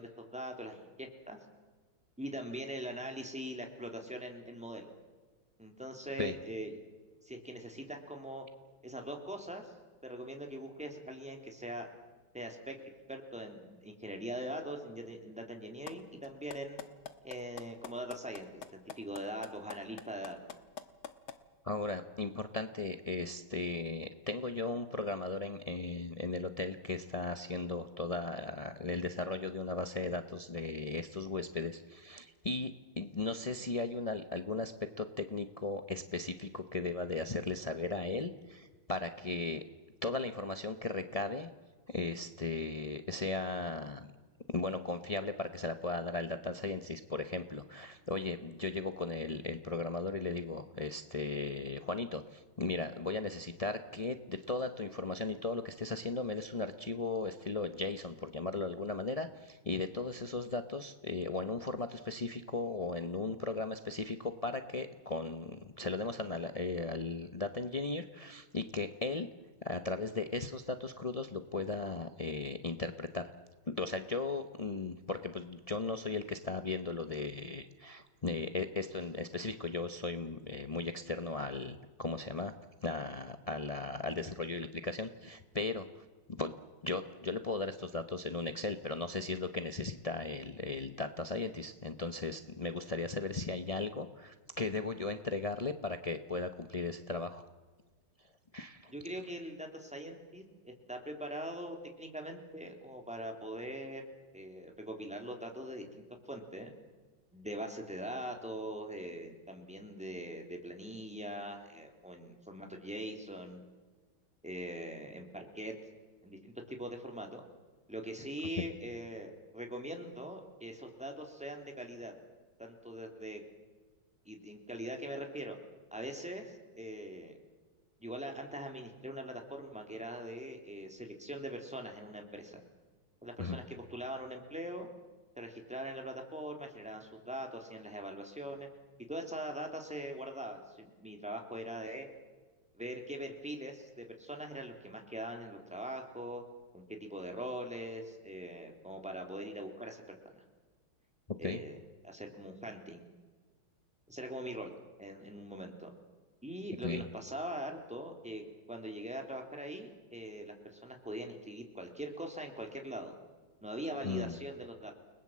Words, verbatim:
de estos datos, las gestas, y también el análisis y la explotación en, en modelos. Entonces, sí. eh, si es que necesitas como esas dos cosas, te recomiendo que busques a alguien que sea, sea experto en ingeniería de datos, en data engineering, y también en eh, como data scientist, científico de datos, analista de datos. Ahora, importante, este, tengo yo un programador en, en, en el hotel que está haciendo todo el desarrollo de una base de datos de estos huéspedes, y no sé si hay una, algún aspecto técnico específico que deba de hacerle saber a él para que toda la información que recabe este, sea... bueno, confiable para que se la pueda dar al data scientist. Por ejemplo, oye, yo llego con el, el programador y le digo, este, Juanito, mira, voy a necesitar que de toda tu información y todo lo que estés haciendo me des un archivo estilo JSON, por llamarlo de alguna manera, y de todos esos datos, eh, o en un formato específico o en un programa específico, para que con, se lo demos al, eh, al data engineer, y que él, a través de esos datos crudos, lo pueda eh, interpretar. O sea, yo, porque pues yo no soy el que está viendo lo de eh, esto en específico, yo soy eh, muy externo al, ¿cómo se llama? A, a la, al desarrollo de la aplicación, pero pues, yo, yo le puedo dar estos datos en un Excel, pero no sé si es lo que necesita el, el data scientist. Entonces me gustaría saber si hay algo que debo yo entregarle para que pueda cumplir ese trabajo. Yo creo que el data scientist está preparado técnicamente como para poder eh, recopilar los datos de distintas fuentes, de bases de datos, eh, también de, de planillas, eh, o en formato JSON, eh, en Parquet, en distintos tipos de formatos. Lo que sí eh, recomiendo que esos datos sean de calidad, tanto desde... ¿Y en calidad qué me refiero? A veces... Eh, Igual antes administré una plataforma que era de eh, selección de personas en una empresa. Las personas que postulaban un empleo se registraban en la plataforma, generaban sus datos, hacían las evaluaciones, y toda esa data se guardaba. Mi trabajo era de ver qué perfiles de personas eran los que más quedaban en los trabajos, con qué tipo de roles, eh, como para poder ir a buscar a esas personas. Okay. Eh, hacer como un hunting. Ese era como mi rol en, en un momento. Y lo que nos pasaba harto, eh, cuando llegué a trabajar ahí, eh, las personas podían escribir cualquier cosa en cualquier lado. No había validación de los datos.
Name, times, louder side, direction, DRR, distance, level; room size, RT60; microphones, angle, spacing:
voice 1, 0.0-1.4 2.2-4.9 5.6-6.7 7.2-8.4 8.8-9.7 10.0-11.9 12.3-12.8 13.1-16.8 17.2-20.4 98.9-104.0 104.3-105.8 106.2-106.7 107.3-113.6 114.4-115.7 116.2-117.4 117.9-122.1 122.6-123.4 124.2-125.5 125.9-127.4 128.0-132.6 133.2-134.9 135.4-138.7 139.1-142.1 142.8-146.4 146.7-150.4 151.4-151.8 152.0-153.0 154.1-154.7 155.0-155.9 156.4-163.1 163.6-164.9, equal, 5° right, 3 dB, 3.3 m, -42 dB
sound 1, 15.9-16.0 16.2-21.4, left 8 dB, 80° left, 2.1 m, -43 dB
voice 2, 21.6-39.6 40.0-41.5 41.9-44.1 44.5-69.3 69.6-73.3 73.7-85.9 86.3-97.4 98.5-98.9 118.6-118.7 133.4-133.6 151.4-151.6 156.8-157.1 164.0-164.4, left 3 dB, 50° left, 9 dB, 0.4 m, -37 dB
30.0 x 20.0 x 7.5 m, 1.3 s
omnidirectional pair, 2.2 m